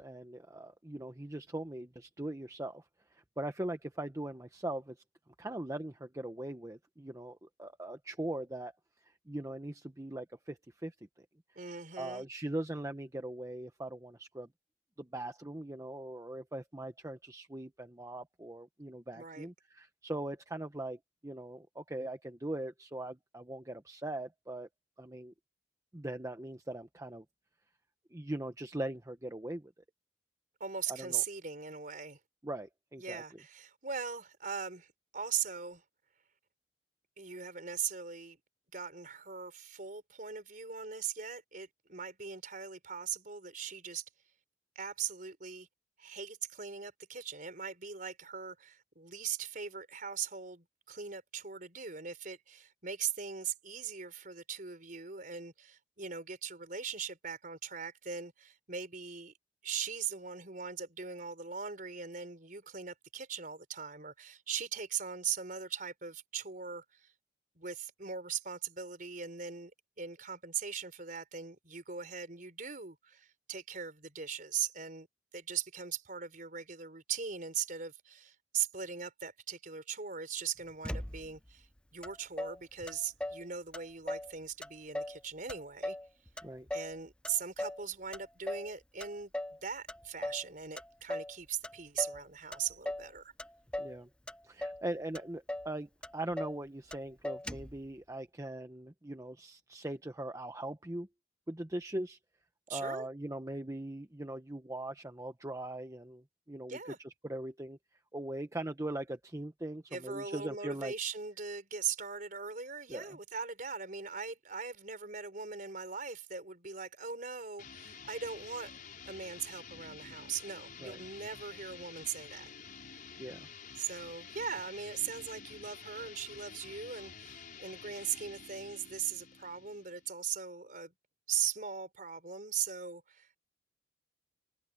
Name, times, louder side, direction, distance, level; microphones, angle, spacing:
voice 1, 0.0-2.8 3.1-5.0 5.4-8.7 9.0-10.9 12.0-14.5 15.0-24.7 25.0-25.3 25.9-27.2 28.1-29.7 30.9-31.2 32.4-33.2 86.4-86.7 93.8-94.1 94.4-101.1 101.5-102.2 102.7-107.8 108.1-110.9 112.9-113.2 120.8-121.0 123.1-123.5, right 1 dB, 15° right, 1.0 m, -40 dB
voice 2, 11.5-12.2 19.1-19.5 30.6-32.2 33.0-35.8 37.2-38.4 38.7-44.0 44.7-45.7 46.0-59.3 59.6-67.1 67.5-69.7 70.0-75.1 75.3-86.0 86.7-93.3 102.7-103.1 106.7-107.0 109.9-122.5 122.8-123.0 123.7-130.9 131.3-133.4, right 7 dB, 50° right, 4.4 m, -40 dB
Motor vehicle (road), 80.8-81.5 82.0-82.1 82.4-83.5 83.7-84.3 84.6-85.2 85.5-87.0 87.2-87.8 88.1-88.7 89.0-89.6 89.9-90.5 90.8-91.4 91.6-92.2 92.5-93.1 93.4-94.0 94.3-94.9 95.2-95.3 95.5-95.7 96.0-96.6 96.9-97.0 97.2-97.8, left 1 dB, 5° left, 0.7 m, -39 dB
sound 1, 117.6-130.1, left 6 dB, 50° left, 5.7 m, -50 dB
head